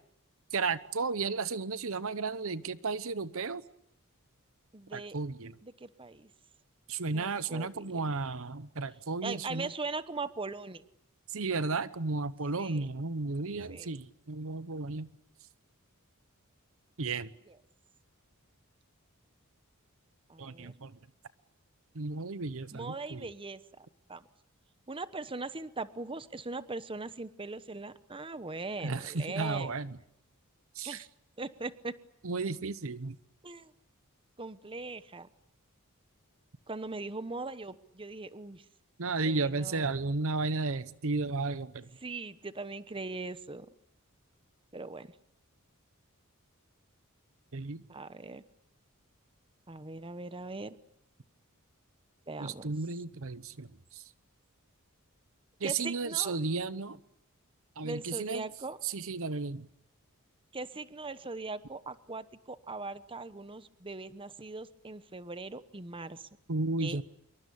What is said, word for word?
Cracovia es la segunda ciudad más grande de qué país europeo? ¿De, Cracovia. de qué país? Suena, suena como Cracovia. a A, Cracovia, a mí me suena. suena como a Polonia. Sí, ¿verdad? Como a Polonia, Sí, ¿no? Yo diría, sí. sí, como a Polonia. Bien. Yes. A Polonia, ver. Polonia. Moda y belleza, Moda ok. y belleza. Vamos. Una persona sin tapujos es una persona sin pelos en la... Ah, bueno, Ah, lee. bueno. Muy difícil. Compleja. Cuando me dijo moda, yo, yo dije, uy, Nada, y yo pensé bueno. alguna vaina de vestido o algo, pero Sí, yo también creí eso. Pero bueno, sí. a ver, a ver, a ver, a ver. Costumbres y Veamos. tradiciones. ¿Qué ¿Qué signo del signo zodiano? A ver, del ¿qué signo? zodiaco? Sí, sí, dale, dale. ¿Qué signo del zodiaco acuático abarca algunos bebés nacidos en febrero y marzo? Uy, yo, ¿Qué?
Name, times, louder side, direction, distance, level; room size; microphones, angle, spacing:
voice 1, 0.5-3.6 4.9-5.6 6.9-9.7 11.3-15.1 17.0-17.3 20.4-21.0 21.9-23.3 28.8-30.0 30.7-31.1 32.2-33.2 39.0-41.9 47.5-47.8 52.4-54.0 55.6-57.0 57.8-58.5 58.8-59.7 66.5-67.0, right 3 dB, 65° right, 1.0 m, -33 dB
voice 2, 4.7-5.2 5.6-6.3 7.1-8.0 9.2-10.8 12.6-12.9 13.7-13.9 17.5-17.6 20.3-20.7 22.7-24.3 24.9-29.8 30.9-31.0 31.4-31.9 33.4-33.7 34.4-35.3 36.7-38.6 39.2-40.0 42.0-43.7 44.7-45.1 47.9-48.4 49.7-50.8 52.3-52.7 55.6-56.4 57.8-58.8 60.5-66.3 66.8-67.0, right 3 dB, 25° right, 1.0 m, -40 dB
26.5 x 23.5 x 8.6 m
head